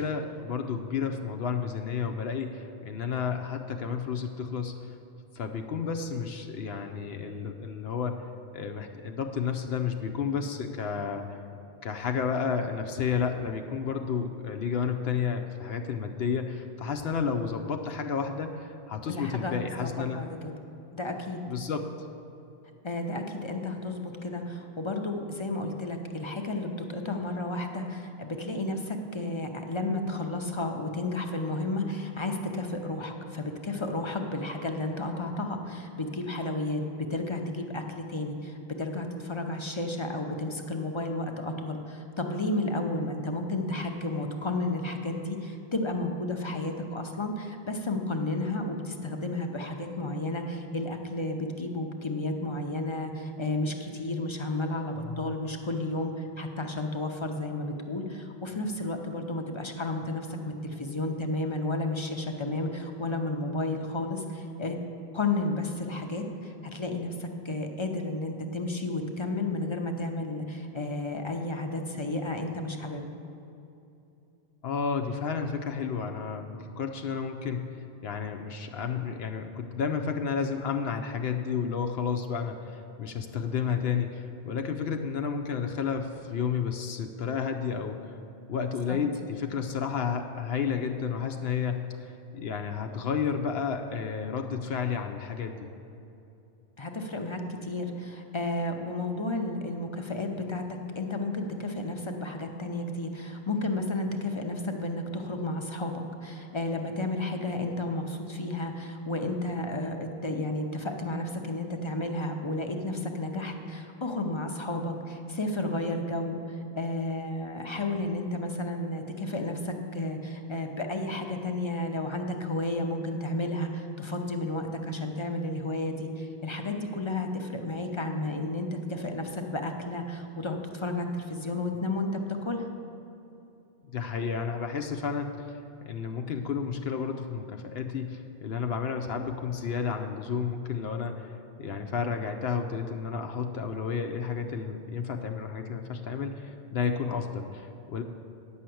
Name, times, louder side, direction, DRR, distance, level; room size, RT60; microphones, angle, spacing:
voice 1, 0.0-5.0 5.3-8.2 8.5-11.4 11.8-20.3 21.5-21.8 55.0-55.3 74.6-77.7 78.0-88.1 88.5-95.7 133.8-135.6 135.8-141.3 141.6-148.0, left 6 dB, 75° left, 5 dB, 0.8 m, -31 dB
voice 2, 19.1-19.5 19.8-20.5 20.9-21.4 22.8-36.8 37.1-64.8 65.1-73.0 88.9-89.0 96.8-100.6 101.0-132.7, left 2 dB, 35° left, 4 dB, 0.6 m, -32 dB
9.4 x 5.7 x 7.7 m, 2.8 s
omnidirectional pair, 1.1 m